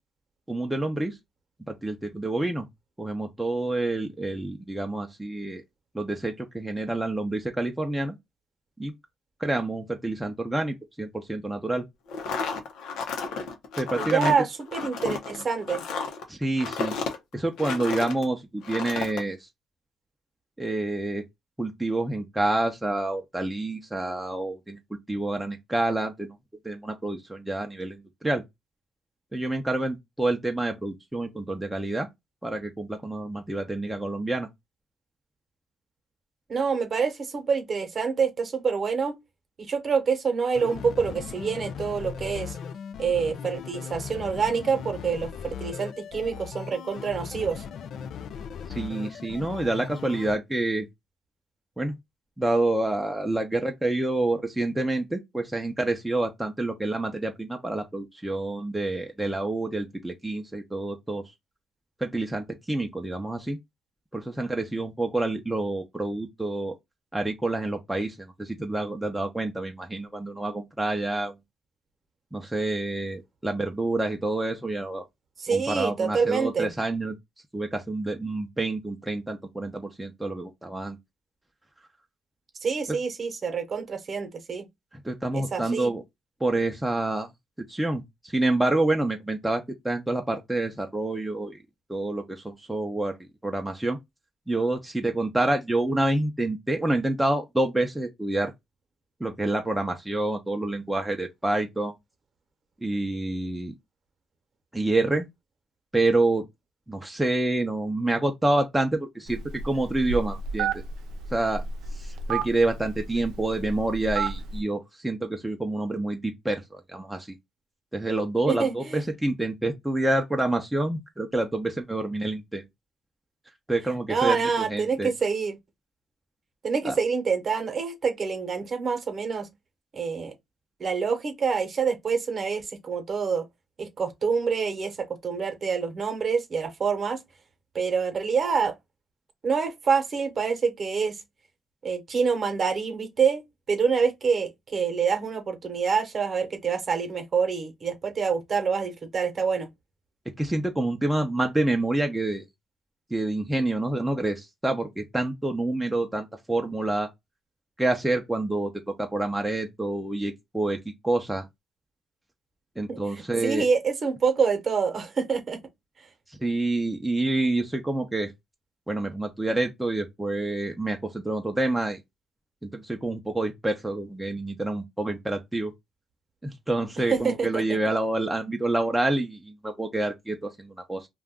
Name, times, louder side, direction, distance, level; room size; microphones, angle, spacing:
voice 1, 0.5-1.2 1.7-2.7 3.0-5.6 5.9-8.2 8.8-8.9 9.4-11.8 13.8-14.3 16.3-17.0 17.3-19.5 20.6-21.2 21.6-24.8 25.1-26.4 26.6-28.4 29.3-32.1 32.4-34.5 48.7-50.9 51.8-52.0 52.4-61.2 62.0-63.6 64.1-66.7 67.1-71.3 72.3-75.0 75.5-77.1 77.5-81.0 82.9-83.0 85.0-86.0 86.4-87.3 87.7-91.6 91.9-93.1 93.4-94.0 94.5-98.5 99.2-102.0 102.8-103.7 104.7-105.3 105.9-106.4 106.9-109.4 109.6-110.8 111.3-111.6 111.9-117.4 117.9-122.6 123.7-125.1 126.8-127.0 150.4-152.5 153.1-157.1 157.8-160.8 161.0-161.5 162.8-163.7 166.3-168.3 168.9-172.0 172.6-175.7 176.4-181.1, right 2 dB, 10° right, 0.6 m, -28 dB
sound 1, 12.1-18.2 18.6-19.2, left 4 dB, 85° left, 0.7 m, -32 dB
voice 2, 13.9-15.8 36.5-39.2 39.6-42.6 43.0-47.6 75.4-76.7 82.6-84.6 85.3-85.9 118.5-119.0 124.1-125.6 126.6-129.5 129.9-130.3 130.8-133.4 133.8-137.2 137.7-138.8 139.4-141.2 141.8-149.7 162.9-163.0 163.4-165.6 177.1-177.8, right 5 dB, 45° right, 0.9 m, -26 dB
My Arcade, 40.5-50.3, left 7 dB, 70° left, 0.3 m, -38 dB
Telephone, 109.3-114.6, right 5 dB, 90° right, 0.5 m, -32 dB
2.5 x 2.2 x 3.6 m
cardioid pair, 90°, 0 cm